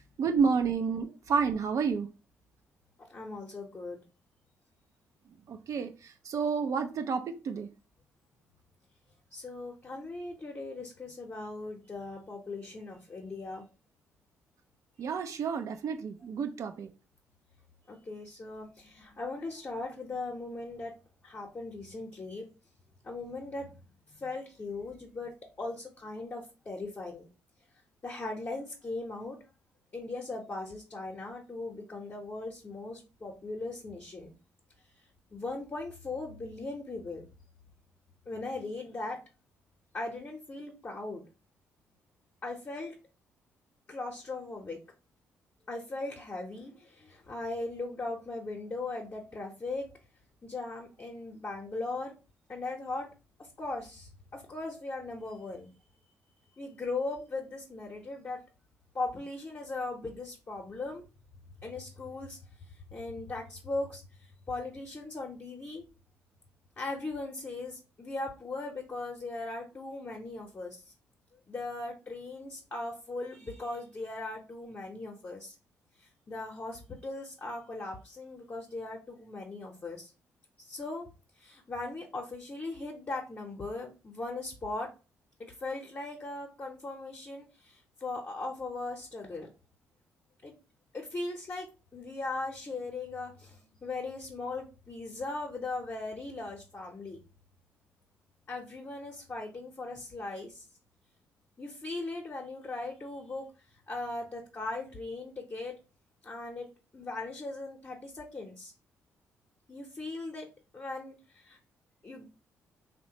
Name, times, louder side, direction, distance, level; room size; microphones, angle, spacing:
voice 1, 0.2-2.1 5.5-5.9 6.3-7.7 15.0-16.9, right 5 dB, 55° right, 0.4 m, -30 dB
voice 2, 3.1-4.0 9.3-13.6 15.0-15.3 17.9-20.9 21.2-22.4 23.0-23.8 24.1-27.3 28.0-29.4 29.9-34.4 35.3-37.2 38.3-39.2 39.9-41.3 42.4-43.0 43.9-44.8 45.7-49.9 50.4-52.1 52.5-53.1 53.6-55.7 56.6-58.4 58.9-61.1 61.6-62.4 62.9-65.8 66.8-70.8 71.5-75.5 76.0-80.1 80.6-81.1 81.4-84.9 85.4-89.5 90.4-90.5 90.9-91.7 91.9-97.2 98.5-100.7 101.6-103.5 103.9-105.7 106.2-106.7 106.9-108.7 109.7-110.5 110.7-111.6 112.0-112.3, left 2 dB, 35° left, 0.7 m, -39 dB
3.0 x 2.1 x 2.8 m
hypercardioid pair, 50°, 6 cm